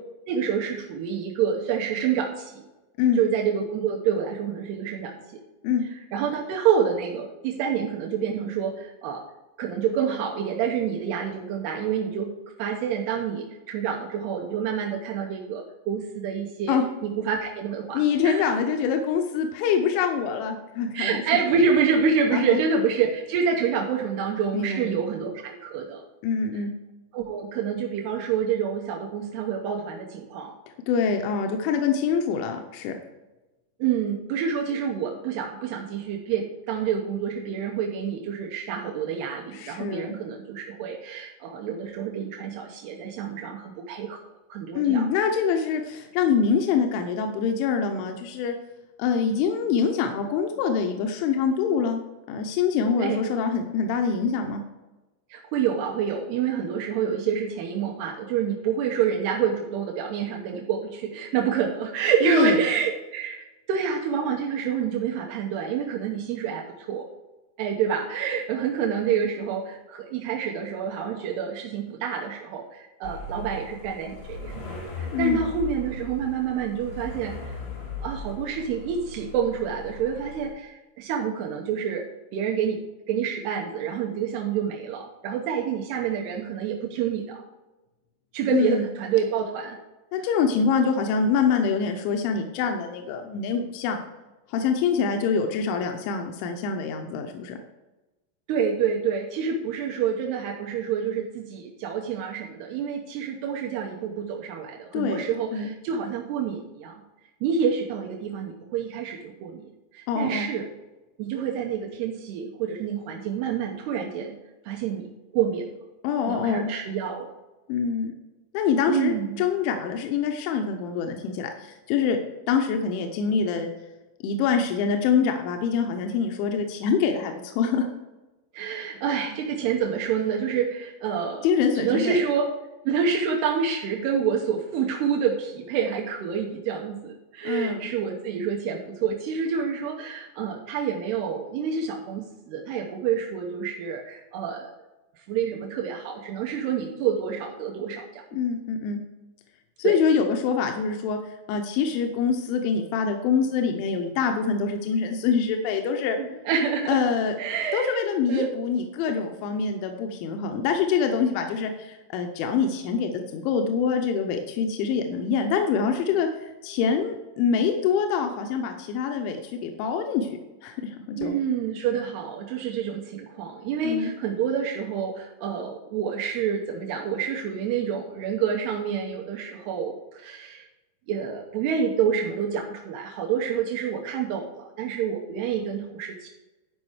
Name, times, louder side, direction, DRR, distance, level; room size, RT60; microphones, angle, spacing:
voice 1, 0.3-2.6 3.2-5.1 6.1-9.2 9.6-12.3 12.6-18.5 20.9-26.0 27.1-30.5 33.8-44.2 44.5-45.1 53.0-53.3 55.3-67.1 67.6-74.6 75.0-77.5 78.0-82.0 82.3-82.8 83.1-87.4 88.3-89.8 98.5-107.0 107.4-109.6 109.9-110.7 111.2-114.3 114.7-115.1 115.3-115.8 116.3-117.3 118.9-119.4 128.5-131.5 131.8-132.5 132.9-144.7 145.3-148.2 149.8-150.0 156.2-157.0 157.4-158.0 158.3-158.5 171.2-180.7 181.1-186.3, right 7 dB, 85° right, 0 dB, 2.3 m, -27 dB
voice 2, 17.9-21.2 22.3-22.6 24.5-25.0 26.2-26.7 30.9-32.9 39.5-40.1 44.7-48.6 49.0-52.0 52.3-54.6 56.6-56.7 62.3-62.6 75.1-75.5 88.5-88.8 90.1-94.0 94.5-97.6 104.9-105.2 105.5-105.7 110.1-110.5 116.0-116.7 117.7-118.1 118.5-122.2 122.5-123.7 124.2-127.9 131.4-132.2 137.4-137.9 148.3-149.0 149.8-156.2 156.9-157.3 157.7-170.3 170.6-171.4 173.8-174.1, left 6 dB, 85° left, 4 dB, 2.9 m, -25 dB
sound 1, 73.0-80.5, left 3 dB, 60° left, 4.3 m, -38 dB
11.5 x 5.3 x 4.8 m, 1.1 s
omnidirectional pair, 5.8 m